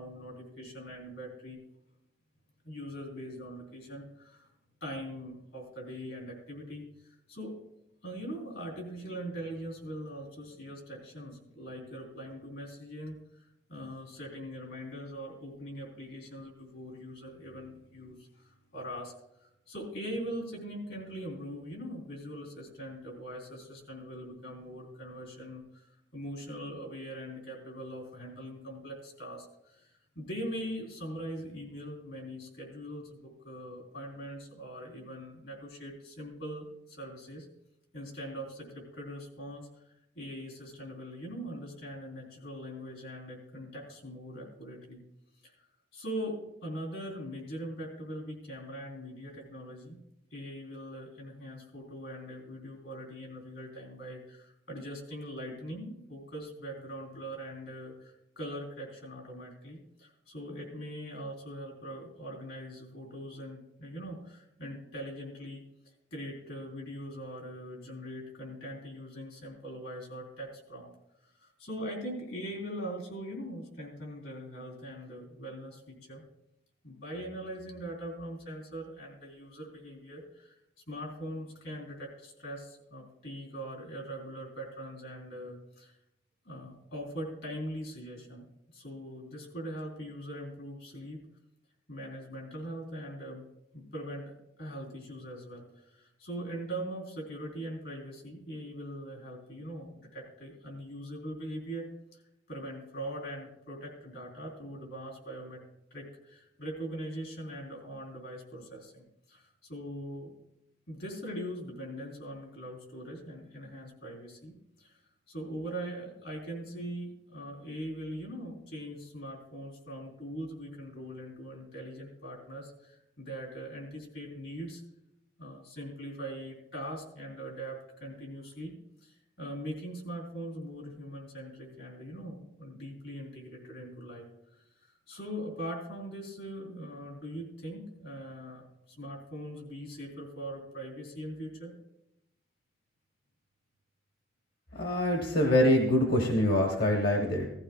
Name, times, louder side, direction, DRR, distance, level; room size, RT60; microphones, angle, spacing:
voice 1, 0.0-1.6 2.6-4.5 4.8-7.6 8.0-19.1 19.4-25.9 26.1-29.9 30.2-37.5 37.9-39.7 40.2-45.0 45.4-45.5 45.9-50.0 50.3-65.6 66.1-70.9 71.4-76.2 76.8-80.6 80.9-86.0 86.5-91.3 91.9-93.5 93.7-102.2 102.5-105.6 105.9-110.3 110.9-115.0 115.3-124.8 125.4-128.7 129.0-141.7, equal, 70° left, 2 dB, 3.5 m, -41 dB
voice 2, 144.7-147.5, left 1 dB, 55° left, 2 dB, 1.2 m, -25 dB
16.0 x 14.5 x 2.3 m, 0.84 s
head